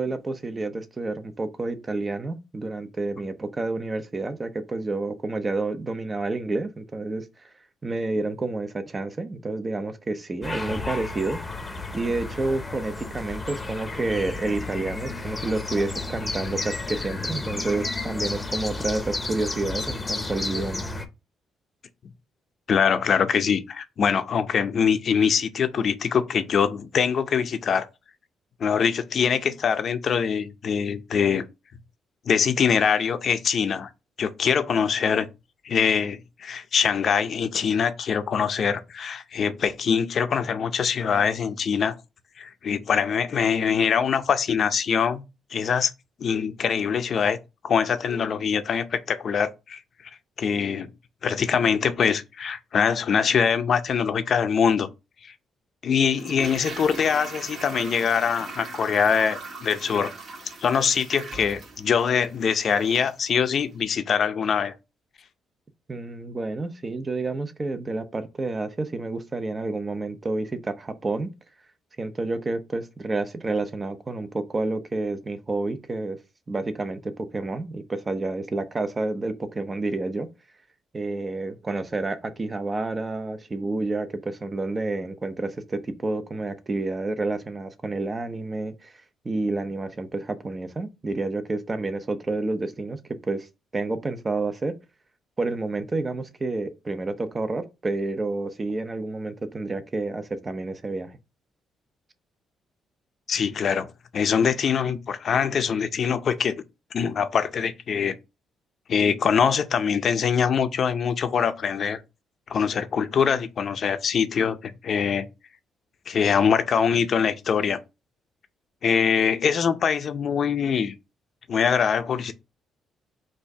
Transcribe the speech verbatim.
la posibilidad de estudiar un poco de italiano durante mi época de universidad, ya que pues yo como ya do- dominaba el inglés, entonces me dieron como esa chance, entonces digamos que sí, es muy parecido. Y de hecho fonéticamente es como que el italiano es como si lo estuvieses cantando casi que siempre, entonces también es como otra de esas curiosidades en cuanto al idioma. Claro, claro que sí. Bueno, aunque mi, en mi sitio turístico que yo tengo que visitar, mejor dicho, tiene que estar dentro de, de, de, de ese itinerario es China. Yo quiero conocer eh, Shanghái en China, quiero conocer eh, Pekín, quiero conocer muchas ciudades en China. Y para mí me, me me genera una fascinación esas increíbles ciudades con esa tecnología tan espectacular que prácticamente pues una- son las ciudades más tecnológicas del mundo. Y, y en ese tour de Asia sí también llegar a, a Corea de- del Sur. Son los sitios que yo de- desearía sí o sí visitar alguna vez. Mm, Bueno, sí, yo digamos que de la parte de Asia sí me gustaría en algún momento visitar Japón. Siento yo que pues relaci- relacionado con un poco a lo que es mi hobby, que es básicamente Pokémon, y pues allá es la casa del Pokémon, diría yo. Eh, conocer a Akihabara, Shibuya, que pues son donde encuentras este tipo como de actividades relacionadas con el anime y la animación pues japonesa. Diría yo que es, también es otro de los destinos que pues tengo pensado hacer. Por el momento digamos que primero toca ahorrar, pero sí en algún momento tendría que hacer también ese viaje. Sí, claro. Eh, son destinos importantes, son destinos pues que mm, aparte de que eh, conoces, también te enseñas mucho, hay mucho por aprender, conocer culturas y conocer sitios eh, que han marcado un hito en la historia. Eh, esos son países muy, muy agradables por,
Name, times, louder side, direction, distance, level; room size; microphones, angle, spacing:
voice 1, 0.0-7.3 7.8-11.4 11.9-20.9 65.9-71.3 72.0-76.2 76.5-80.3 80.9-89.0 89.2-93.5 93.7-94.7 95.4-101.2, right 2 dB, 30° right, 0.7 m, -29 dB
Old City Ambience, 10.4-21.1, left 3 dB, 20° left, 0.8 m, -32 dB
voice 2, 22.7-27.9 28.6-31.4 32.3-33.9 34.2-35.3 35.6-41.9 42.4-45.2 45.5-45.9 46.2-47.4 47.6-49.8 50.4-50.9 51.2-54.9 55.2-55.3 55.8-60.1 60.6-64.7 103.3-106.6 106.9-108.2 108.9-112.0 112.5-115.3 116.1-117.8 118.8-120.9 121.5-122.3, left 7 dB, 55° left, 0.6 m, -23 dB
Toilet flush, 56.1-63.2 63.5-63.6, right 3 dB, 55° right, 1.6 m, -39 dB
4.3 x 2.7 x 4.7 m
cardioid pair, 90°, 0 cm